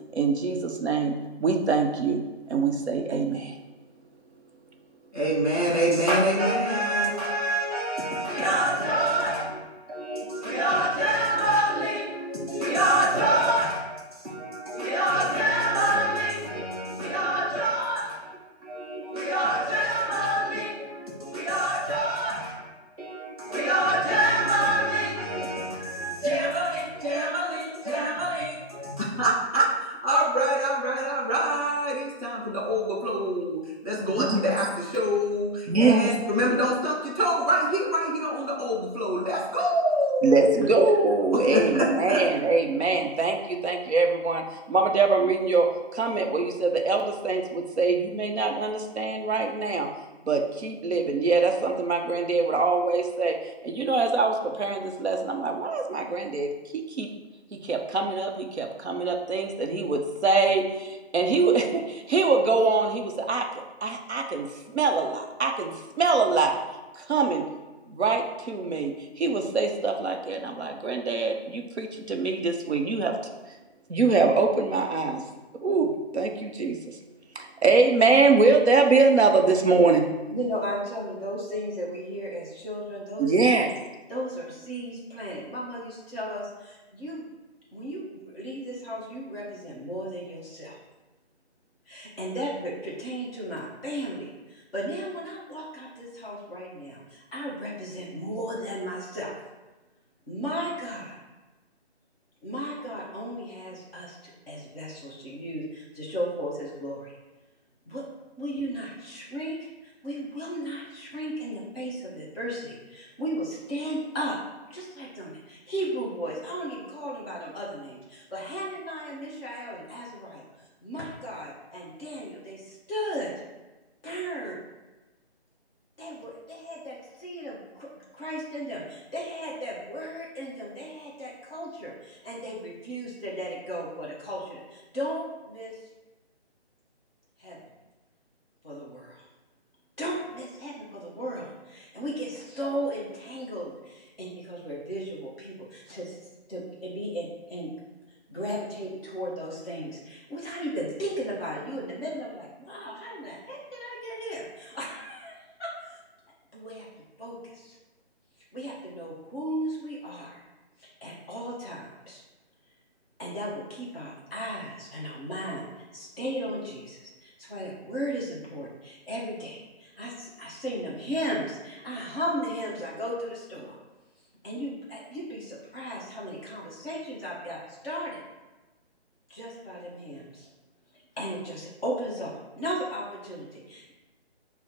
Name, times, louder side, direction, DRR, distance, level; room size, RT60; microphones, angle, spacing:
voice 1, 0.1-2.2 2.5-3.6 34.1-34.4 35.7-36.1 40.2-49.9 50.2-53.4 53.6-57.1 57.6-66.6 67.0-67.4 67.9-73.1 73.9-75.2 75.6-77.0 77.3-80.0 83.2-83.7, right 4 dB, 75° right, 4 dB, 0.7 m, -24 dB
voice 2, 5.1-14.0 14.2-18.4 18.6-22.7 23.0-40.9 41.3-42.3, right 1 dB, 35° right, -5 dB, 1.0 m, -26 dB
voice 3, 80.3-83.7 84.1-87.3 87.7-90.8 91.8-99.3 100.3-101.2 102.4-107.1 107.9-108.0 108.4-114.4 114.7-123.3 124.0-124.6 126.0-135.8 137.4-137.6 138.6-139.2 140.0-146.2 146.5-147.7 148.3-156.0 156.5-156.9 157.2-157.8 158.5-160.4 160.8-162.2 163.2-165.7 165.9-173.8 174.4-178.2 179.3-180.5 181.2-183.9, equal, ahead, -6 dB, 0.7 m, -35 dB
5.7 x 2.1 x 4.3 m, 1.1 s
figure-of-eight pair, 165°, 33 cm